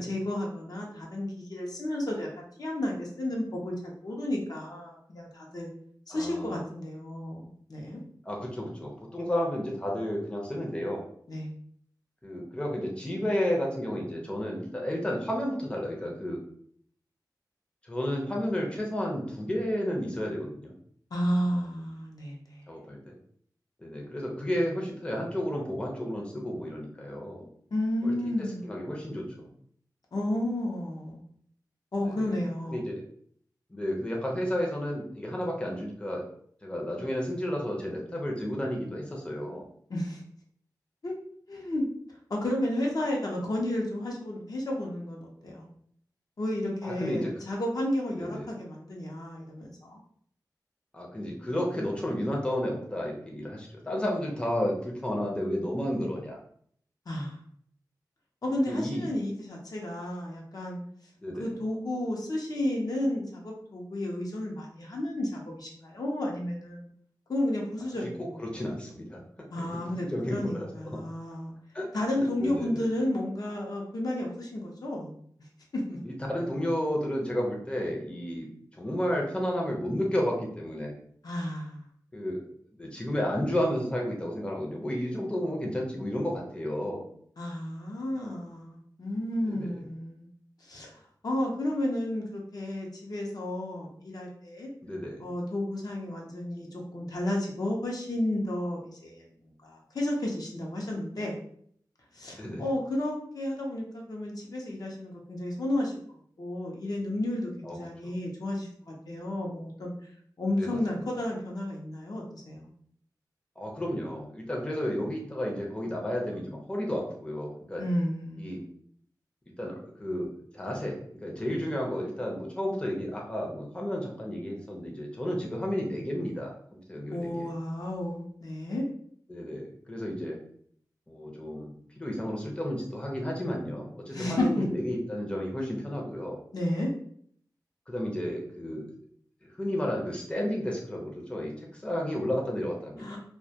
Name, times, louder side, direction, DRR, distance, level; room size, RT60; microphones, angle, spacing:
voice 1, 0.0-5.7 6.1-8.0 11.3-11.5 21.1-22.6 27.7-28.6 30.1-31.2 31.9-32.8 39.9-40.2 41.0-41.1 41.5-41.9 42.3-45.7 46.4-50.0 57.1-57.4 58.4-60.8 61.4-66.9 67.3-68.6 69.5-71.5 71.9-75.1 75.7-76.0 81.2-81.8 87.4-90.3 90.6-94.7 95.2-99.3 99.6-101.3 102.1-105.9 106.4-109.9 110.4-112.7 117.8-118.7 127.1-128.8 134.1-134.6 135.6-135.8 136.5-136.9 143.0-143.2, left 1 dB, 60° left, -1 dB, 0.6 m, -32 dB
voice 2, 6.1-6.5 8.2-11.0 12.2-16.4 17.8-20.7 22.7-23.0 23.8-27.5 28.0-29.5 32.0-32.3 32.7-33.0 33.7-36.3 36.6-39.7 46.8-47.4 48.2-48.4 50.9-56.4 58.7-59.1 61.2-61.5 68.0-69.2 70.0-70.7 71.7-71.9 72.2-72.9 76.0-78.5 78.8-80.9 82.1-82.4 82.7-87.0 89.5-89.8 94.8-95.2 102.3-102.7 107.6-107.8 108.0-108.1 110.6-110.8 113.6-117.8 118.4-118.6 119.6-127.5 129.3-130.4 131.1-131.7 132.0-136.4 137.9-138.8 139.4-141.5 141.8-143.1, equal, 15° left, -1 dB, 0.5 m, -32 dB
2.1 x 2.1 x 2.7 m, 0.63 s
wide cardioid pair, 70°, 7 cm